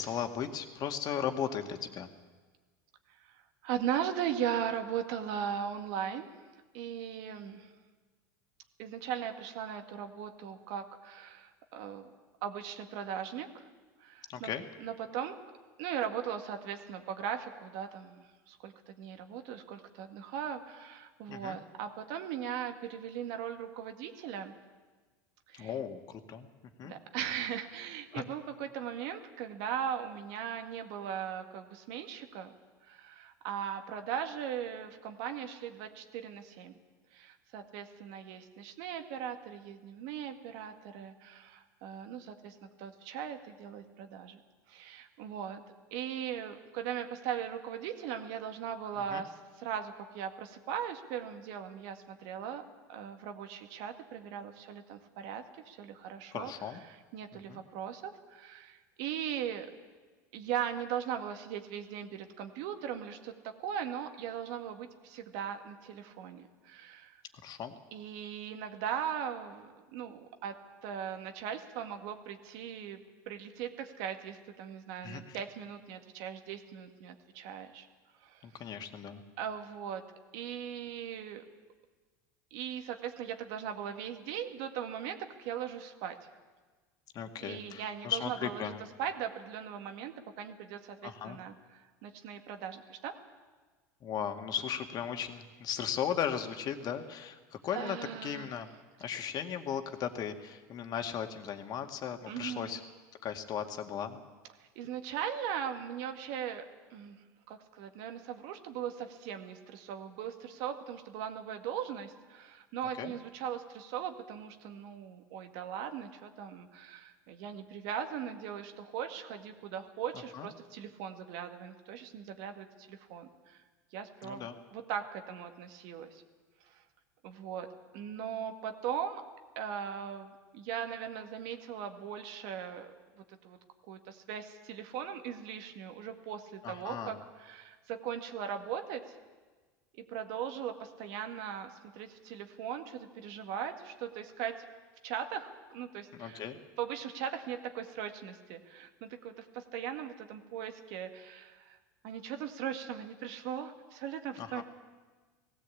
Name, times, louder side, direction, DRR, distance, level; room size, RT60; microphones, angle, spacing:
voice 1, 0.0-2.1 14.3-14.6 21.3-21.6 25.5-26.5 26.8-26.9 28.1-28.2 49.1-49.2 56.3-56.8 57.3-57.6 67.4-67.7 75.0-75.4 78.4-79.2 87.1-88.8 91.0-91.4 94.0-98.7 99.0-102.8 103.2-104.2 113.0-113.1 120.3-120.5 124.2-124.6 136.6-137.2 146.1-146.6 154.4-154.6, left 8 dB, 45° left, 6 dB, 2.0 m, -37 dB
voice 2, 3.3-6.4 6.7-7.7 8.8-12.1 12.4-13.7 14.0-14.5 14.8-15.4 15.8-24.5 25.5-25.7 26.8-32.5 32.8-36.7 37.1-44.4 44.7-45.6 45.9-56.5 56.9-59.7 60.3-63.3 63.6-67.2 67.9-70.5 70.8-77.9 78.2-78.5 79.4-80.0 80.3-81.4 82.5-86.2 87.4-88.7 89.0-93.2 97.7-98.5 102.3-102.8 104.6-107.2 107.5-123.6 123.9-126.2 126.6-126.8 127.2-127.7 127.9-129.2 129.6-133.6 133.9-139.2 140.1-144.5 145.0-146.4 146.8-151.8 152.0-154.6, right 9 dB, 65° right, 6 dB, 2.0 m, -39 dB
18.5 x 17.0 x 8.5 m, 1.4 s
hypercardioid pair, 90°, 10 cm